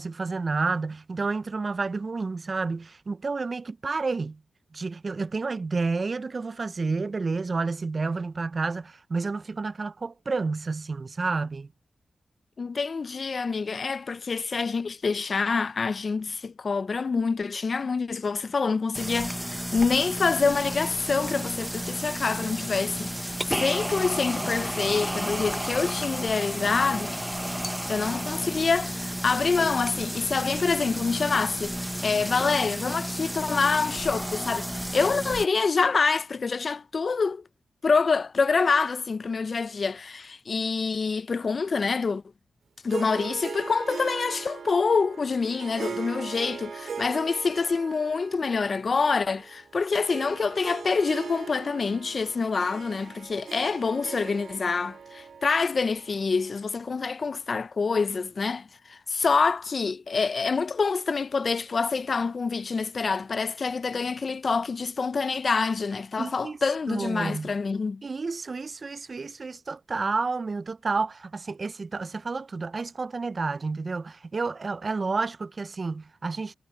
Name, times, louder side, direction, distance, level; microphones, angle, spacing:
voice 1, 0.0-4.4 4.7-11.7 66.2-66.6 66.9-67.5 68.0-76.5, right 4 dB, 40° right, 0.4 m, -30 dB
voice 2, 12.6-27.1 27.9-37.4 37.8-42.2 42.8-68.0, left 4 dB, 45° left, 0.4 m, -26 dB
coffe maker edited, 18.9-35.5, equal, 5° right, 0.7 m, -32 dB
Harp, 42.9-56.5, right 6 dB, 75° right, 2.2 m, -40 dB
wide cardioid pair, 140°, 0 cm